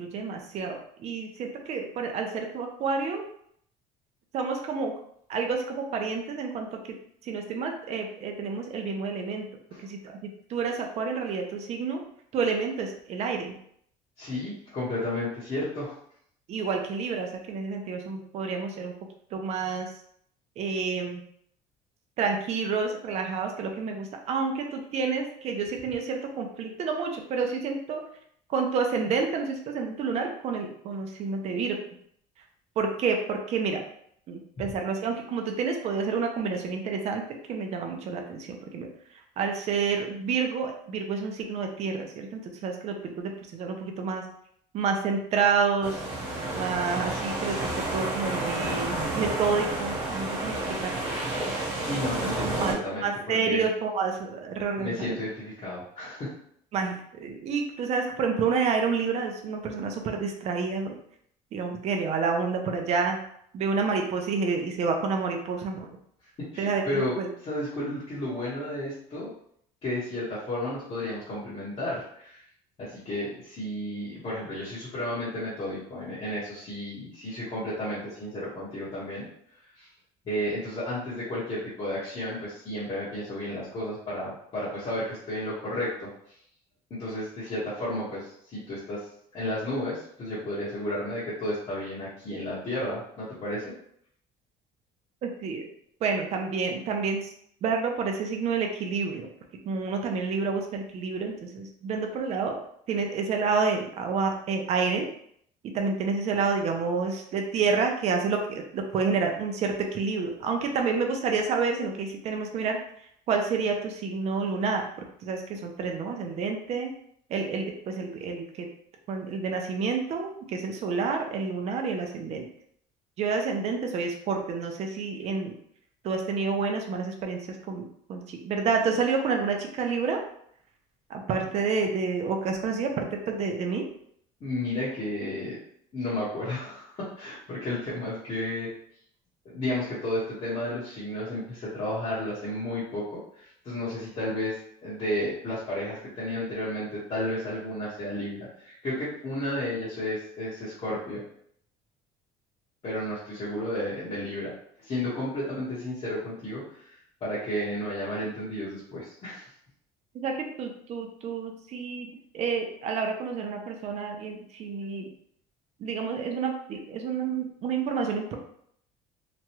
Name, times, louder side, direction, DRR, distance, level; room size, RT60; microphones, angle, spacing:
voice 1, 0.0-3.3 4.3-4.9 5.3-6.8 7.2-9.5 9.8-12.0 12.3-13.6 16.5-18.9 19.3-19.9 20.6-21.2 22.2-28.0 28.5-31.8 32.8-33.8 34.3-37.2 37.5-38.9 39.4-44.2 44.7-46.0 46.5-51.0 52.6-55.2 56.7-61.0 61.5-63.2 63.5-65.9 66.6-67.3 95.2-95.7 96.0-97.3 97.6-99.3 99.6-105.1 105.7-112.8 113.3-114.9 115.2-116.9 117.3-118.7 119.1-122.5 123.2-125.5 126.0-130.2 131.1-133.8 160.1-165.1 165.8-168.4, right 5 dB, 45° right, 3 dB, 0.5 m, -29 dB
voice 2, 14.2-15.9 34.6-34.7 51.9-53.6 54.8-56.3 66.4-67.2 67.4-69.3 69.8-72.4 72.8-79.3 79.8-79.9 80.2-86.1 86.9-89.1 89.3-93.7 134.4-135.6 135.9-138.7 139.4-151.2 152.8-154.5 154.8-159.5, left 1 dB, 40° left, -10 dB, 1.1 m, -32 dB
sound 1, 45.8-52.7, right 2 dB, 25° right, 1.3 m, -30 dB
2.9 x 2.3 x 2.9 m, 0.66 s
cardioid pair, 130°, 15 cm